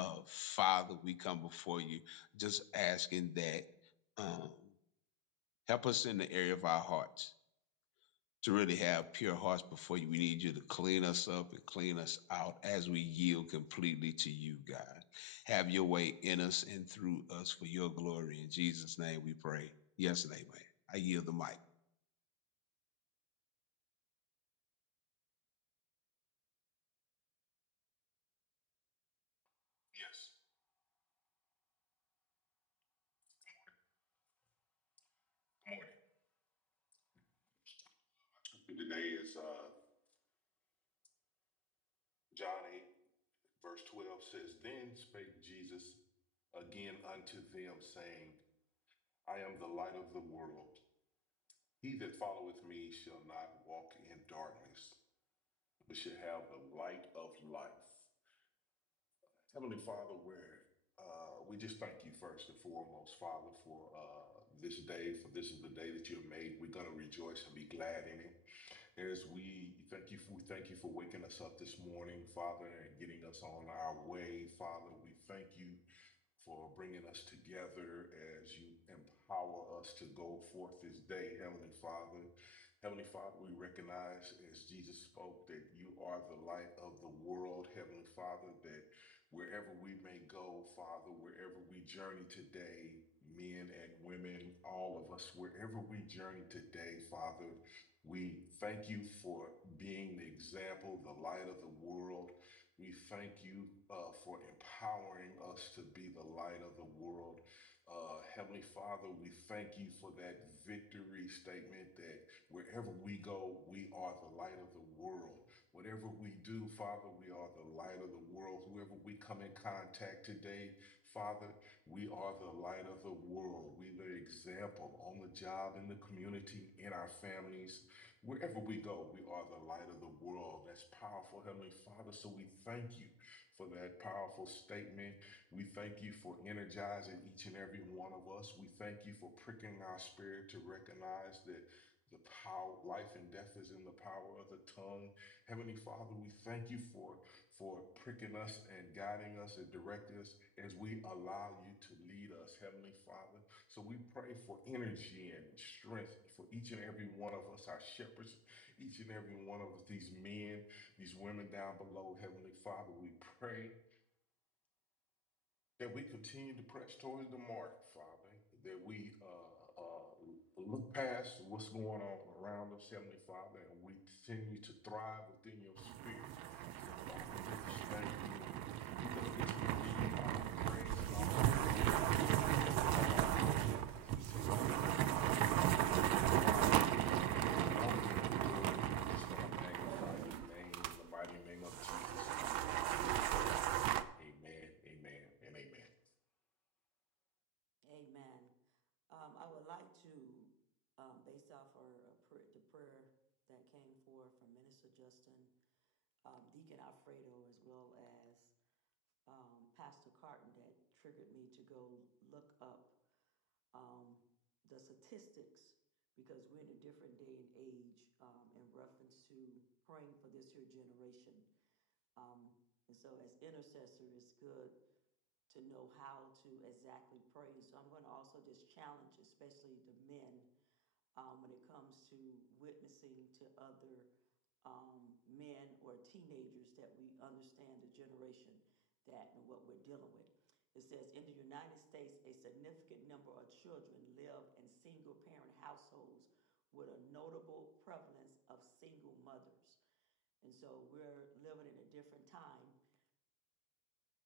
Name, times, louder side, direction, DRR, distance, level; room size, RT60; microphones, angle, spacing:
voice 1, 0.0-3.6 4.2-4.7 5.7-7.3 8.4-19.7 20.0-21.6, left 15 dB, 75° left, 17 dB, 0.5 m, -38 dB
voice 2, 29.9-30.3 35.6-35.9 37.7-37.8 38.5-39.8 42.3-42.8 43.6-46.0 46.5-48.4 49.3-50.7 51.8-55.0 55.9-58.4 59.5-60.6 61.0-164.0 165.8-193.8 194.2-195.9, left 3 dB, 10° left, 4 dB, 0.9 m, -51 dB
sound 1, 175.8-191.0 191.2-191.3 191.7-194.0, right 12 dB, 35° right, 0.5 m, -36 dB
voice 3, 197.8-198.5 199.1-200.5 201.0-203.1 203.5-205.5 206.2-208.5 209.3-212.8 213.7-214.2 214.6-215.7 216.2-221.4 222.2-222.5 222.9-224.7 225.5-230.5 231.1-234.1 234.6-238.6 239.0-240.3 240.7-246.3 246.7-249.8 250.4-252.7, right 8 dB, 65° right, 8 dB, 1.4 m, -59 dB
11.0 x 7.8 x 5.0 m, 0.79 s
supercardioid pair, 170°, 16 cm